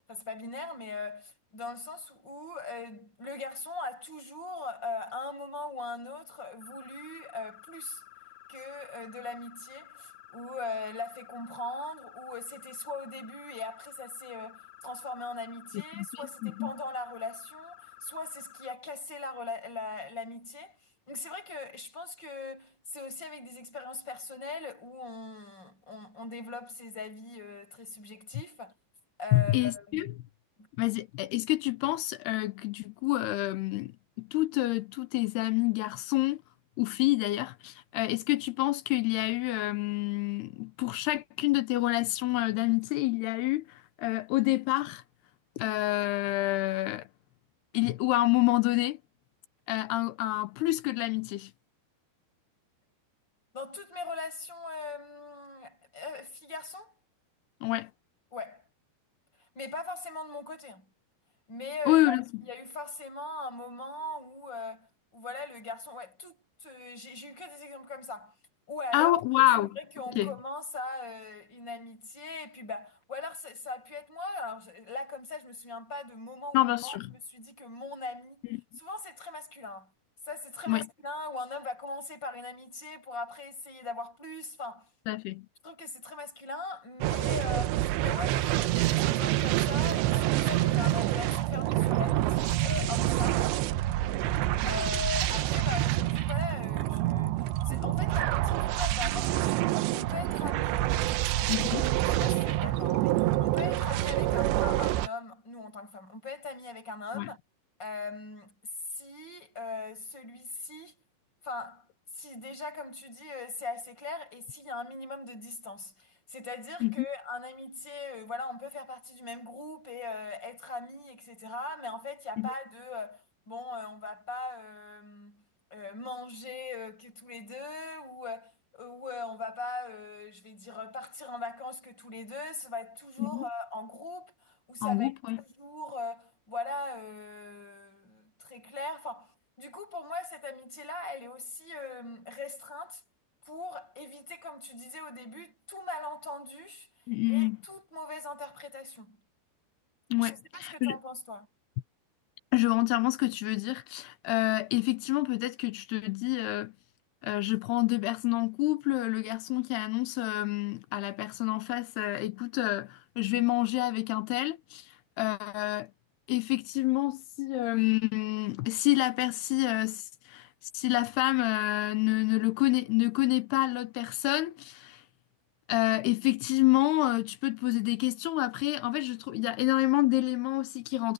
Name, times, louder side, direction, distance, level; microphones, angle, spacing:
voice 1, 0.1-8.0 8.5-20.8 21.1-28.7 29.2-30.1 30.6-30.7 53.5-56.9 58.3-58.6 59.6-60.9 61.5-62.2 62.4-68.3 68.7-69.4 69.8-78.4 78.8-79.9 80.3-84.9 85.6-93.6 94.6-99.6 99.9-107.4 107.8-108.5 108.9-111.0 111.4-111.9 112.1-125.4 125.7-135.1 135.4-143.0 143.5-146.9 147.3-149.2 150.2-151.5, left 3 dB, 25° left, 7.4 m, -40 dB
sound 1, 6.6-18.7, left 14 dB, 45° left, 9.2 m, -53 dB
voice 2, 15.7-16.1 16.4-16.7 29.3-30.1 30.8-36.4 36.8-45.0 45.6-47.1 47.7-49.0 49.7-51.5 57.6-57.9 61.9-62.2 68.9-69.8 70.2-70.3 76.5-77.1 78.5-78.6 80.7-80.9 85.1-85.5 101.5-101.9 107.1-107.3 116.8-117.1 122.4-122.5 133.2-133.4 134.8-135.4 147.1-147.6 150.1-151.0 152.5-156.7 157.2-164.9 165.2-165.9 166.3-170.5 170.7-175.0 175.7-181.1, left 19 dB, 75° left, 2.7 m, -28 dB
sound 2, 87.0-105.1, right 15 dB, 90° right, 3.0 m, -27 dB
omnidirectional pair, 5.0 m